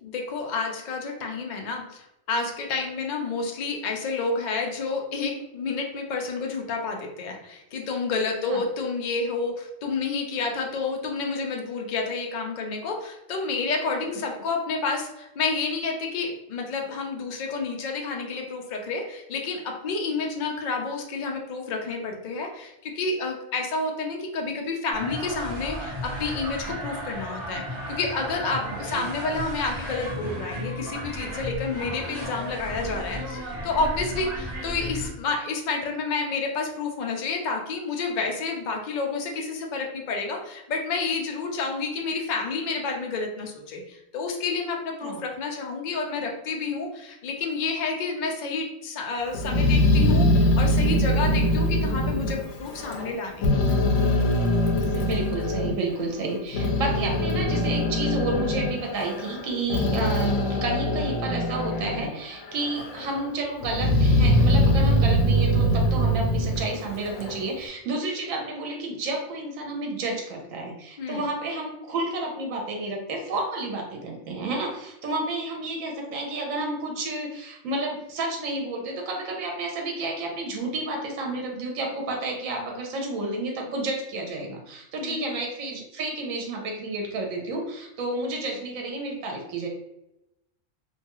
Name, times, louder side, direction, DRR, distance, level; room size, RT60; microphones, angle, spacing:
voice 1, 0.0-53.5 71.0-71.2 85.0-85.3, left 4 dB, 65° left, 2 dB, 0.4 m, -30 dB
sound 1, 24.9-35.1, equal, 35° right, 0.5 m, -34 dB
voice 2, 28.6-29.1 45.0-45.2 54.9-89.7, right 2 dB, 85° right, 1 dB, 1.0 m, -31 dB
Growling, 49.3-53.1 53.4-55.7 56.3-62.1 62.5-63.2 63.6-67.4, equal, 90° left, 1.0 m, -22 dB
2.7 x 2.2 x 2.9 m, 0.87 s
omnidirectional pair, 1.3 m